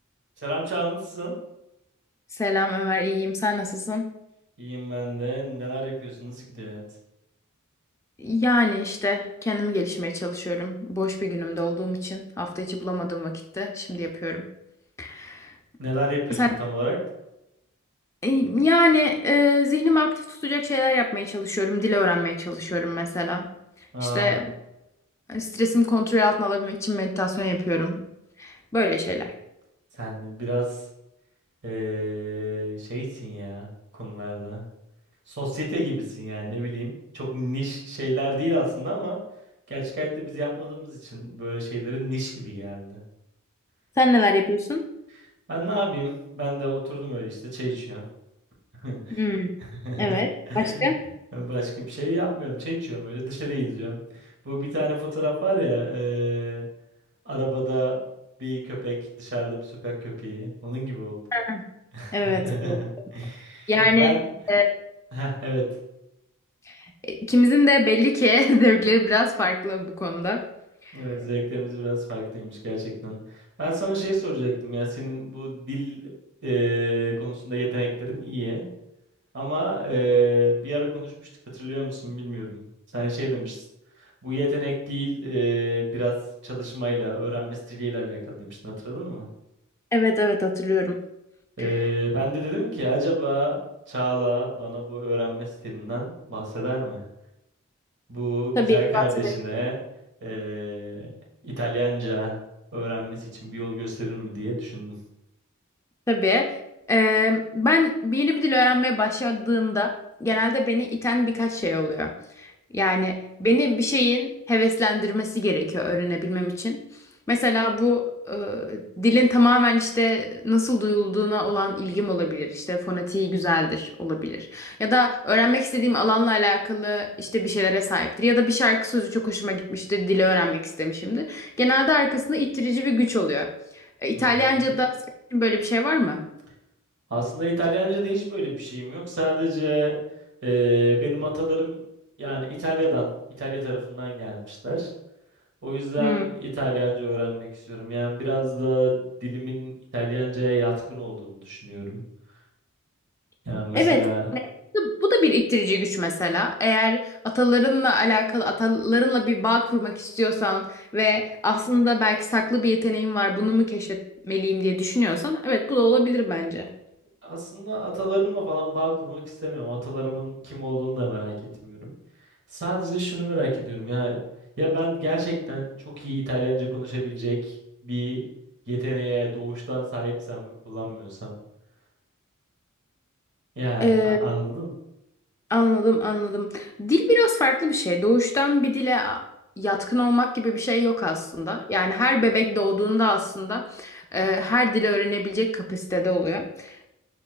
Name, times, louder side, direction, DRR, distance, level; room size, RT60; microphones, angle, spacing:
voice 1, 0.4-1.3 4.6-6.8 15.8-17.0 23.9-24.4 30.0-30.8 31.6-33.7 34.0-34.6 35.3-39.2 39.7-43.0 45.5-48.0 48.8-49.2 49.8-50.2 50.5-50.9 51.3-54.0 54.4-56.7 57.2-58.1 58.4-61.2 61.9-64.4 65.1-65.6 70.9-76.1 76.4-78.7 79.3-82.6 82.9-83.6 84.2-86.1 86.4-89.3 91.6-93.6 93.9-97.0 98.1-99.8 100.2-102.4 102.7-105.0 134.1-134.7 137.1-140.0 140.4-141.8 142.2-143.1 143.4-144.9 145.6-152.0 153.4-154.3 167.2-171.3 171.6-171.9 172.5-174.2 174.6-175.7 176.0-177.6 177.8-178.2 178.7-181.3 183.6-184.7, right 1 dB, 55° right, -2 dB, 1.2 m, -28 dB
voice 2, 2.4-4.1 8.2-14.5 15.0-15.5 16.4-16.5 18.2-23.5 24.0-24.4 25.3-28.0 28.4-29.3 44.0-44.8 49.1-49.5 50.0-50.3 50.5-51.0 61.3-61.6 62.1-62.8 63.7-64.2 64.5-64.6 66.7-66.8 67.1-70.4 70.9-71.0 89.9-91.0 98.6-99.3 106.1-106.6 106.9-109.9 110.2-116.8 117.3-135.0 135.3-136.2 146.0-146.3 153.7-154.1 154.3-154.4 154.7-166.7 183.8-184.2 185.5-189.2 189.6-196.9, left 2 dB, 15° left, 3 dB, 0.4 m, -23 dB
6.5 x 3.0 x 2.2 m, 0.87 s
head